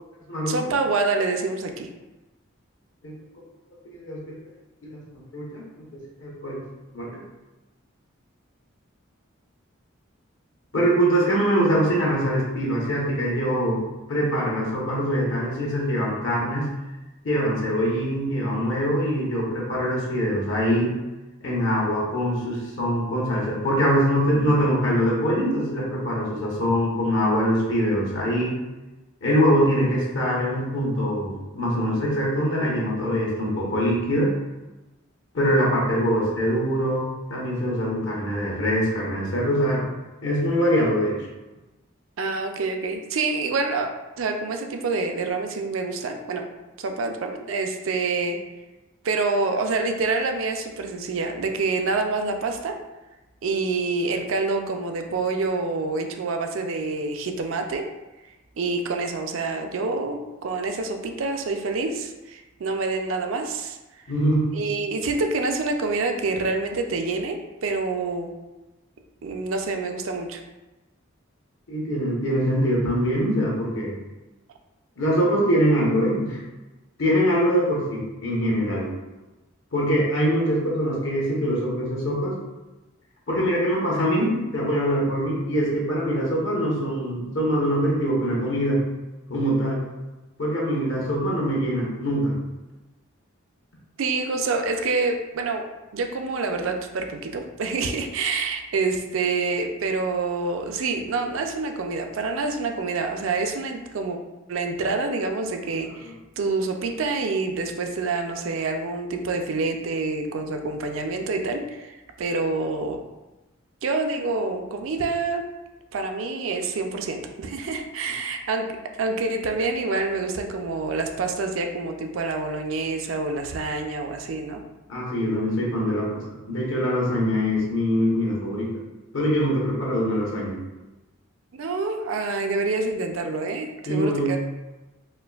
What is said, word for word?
Sopa aguada le decimos aquí. En México tiene de América y las matruscas necesitan cuál es la marca. Pero el punto es que a mí me gusta cocinar esa de estilo asiática. Yo preparo la sopa, los vegetales y esas llevan carnes, llevan cebollín, llevan huevo y yo preparo los fideos ahí en agua con su sazón, con salsa. Porque a veces no, te- no tengo caldo de pollo, entonces le preparo su sazón con agua los fideos ahí. El huevo tiene que estar en un punto más o menos exacto donde la yema todavía está un poco líquida, pero la parte del huevo esté duro. También se usa con carne de res, carne de cerdo, o sea, es muy variado de hecho. Ah, ok, ok. Sí, igual, ah, o sea, como ese tipo de, de ramen sí me gusta. Bueno, sopa de ramen. Este, pero, o sea, literal la mía es súper sencilla, de que nada más la pasta y el caldo como de pollo hecho a base de jitomate y con eso, o sea, yo con esa sopita soy feliz, no me den nada más. Y, y siento que no es una comida que realmente te llene, pero no sé, me gusta mucho. Y tiene, tiene sentido también, o sea, porque las sopas tienen algo, ¿eh? Tienen algo de por sí, en general. Porque hay muchas personas que si tú les ofreces sopas, porque mira qué me pasa a mí, te voy a hablar por mí, y es que para mí las sopas no son, son más un aperitivo que una comida como tal. Porque a mí la sopa no me llena, nunca. Sí, justo, es que, bueno, yo como la verdad súper poquito, este, pero sí, no, no es una comida, para nada es una comida, o sea, es una en- como la entrada, digamos, de que tu sopita y después te da, no sé, algún tipo de filete con su acompañamiento y tal, pero yo digo, comida para mí es cien por ciento. Aunque, aunque también igual me gustan como las pastas ya como tipo a la boloñesa o lasaña o así, ¿no? Ah, sí, yo también soy fan de la pasta. De hecho, la lasaña es mi, mi comida favorita. Pero yo nunca he preparado una lasaña. No, ay, deberías intentarlo, ¿eh? Seguro No, te queda.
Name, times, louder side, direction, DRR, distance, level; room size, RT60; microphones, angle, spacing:
voice 1, 0.5-1.9 42.2-43.9 44.2-46.5 46.8-48.4 49.0-52.7 53.4-57.8 58.6-63.8 64.5-68.3 69.2-70.4 94.0-95.6 95.9-104.2 104.5-113.0 113.8-115.5 115.9-118.7 119.0-124.6 131.5-134.4, right 3 dB, 75° right, 4 dB, 0.4 m, -27 dB
voice 2, 4.9-5.6 6.2-6.6 6.9-7.2 10.7-13.8 14.1-16.7 17.2-20.9 21.4-28.5 29.2-34.3 35.3-39.9 40.2-41.2 64.1-64.6 71.7-73.9 75.0-76.4 77.0-78.9 79.7-82.4 83.3-88.8 89.3-89.8 90.4-92.3 124.9-128.7 129.1-130.6 133.9-134.3, equal, 65° left, -4 dB, 0.9 m, -23 dB
4.3 x 2.5 x 2.3 m, 1.1 s
head